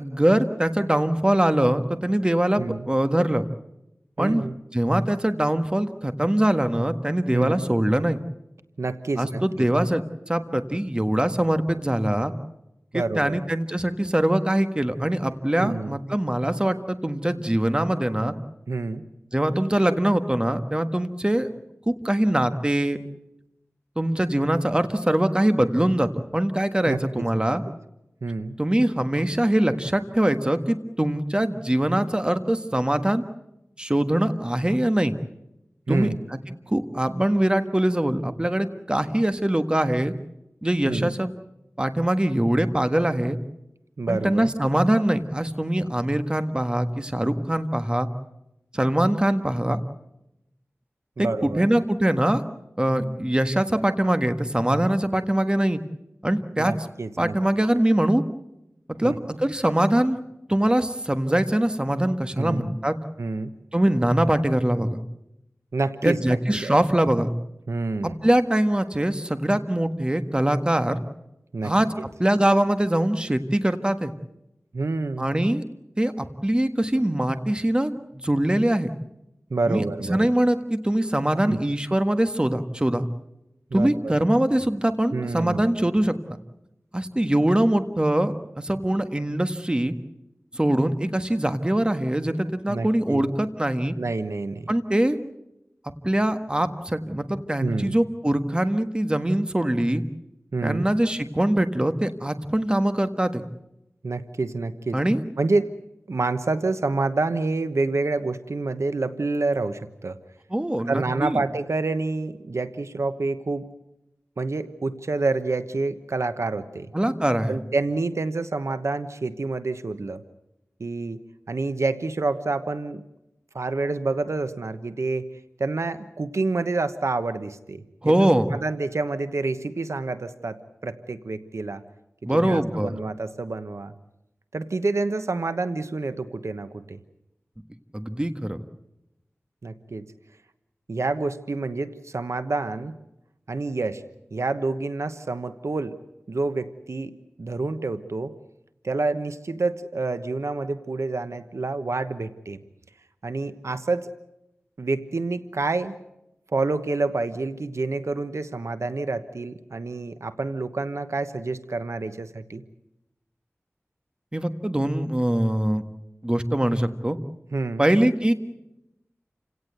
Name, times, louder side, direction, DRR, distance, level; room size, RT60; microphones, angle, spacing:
voice 1, 0.0-3.4 4.2-4.5 4.7-8.2 9.2-12.3 12.9-18.3 19.3-21.5 21.9-23.0 23.9-27.6 28.6-33.2 33.8-35.1 35.9-36.1 36.7-40.1 40.6-41.3 41.8-43.4 44.1-48.1 48.7-49.8 51.2-52.4 52.8-55.8 56.2-56.7 57.2-58.2 58.9-60.2 60.5-62.9 63.7-65.0 66.0-67.3 68.2-71.0 71.6-71.9 72.2-74.1 75.2-75.6 76.0-78.9 79.7-79.8 80.1-83.1 83.7-86.1 86.9-89.9 90.5-93.9 94.7-95.2 96.0-100.0 100.6-103.4 104.9-105.2 110.5-111.4 116.9-117.6 128.0-128.5 132.2-132.9 137.9-138.6 164.3-165.8 166.2-167.2 167.8-168.3, right 1 dB, 20° right, 9 dB, 1.5 m, -23 dB
voice 2, 4.2-4.6 7.3-7.6 8.8-9.7 12.9-13.4 15.6-16.0 18.7-19.0 26.9-27.4 28.2-28.5 35.9-36.2 40.9-41.1 44.0-44.5 51.2-51.7 53.0-53.2 56.6-57.4 59.0-59.2 62.4-62.7 63.2-63.5 65.7-66.7 67.7-68.2 71.5-72.1 74.7-75.3 79.5-80.3 81.5-81.6 83.7-84.1 85.1-85.7 92.7-93.3 94.0-94.7 97.6-98.0 100.5-100.8 104.0-105.0 105.4-105.8 106.1-110.2 110.9-113.7 114.4-116.9 117.5-120.2 120.8-123.0 123.5-125.3 125.6-131.8 132.3-133.9 134.5-137.0 139.6-140.0 140.9-142.9 143.5-144.0 144.3-146.0 146.3-147.1 147.4-148.3 148.8-152.6 153.2-154.1 154.8-156.0 156.5-162.6 167.5-167.9, right 3 dB, 80° right, 11 dB, 1.1 m, -28 dB
28.5 x 17.5 x 8.1 m, 0.88 s
wide cardioid pair, 60°, 5 cm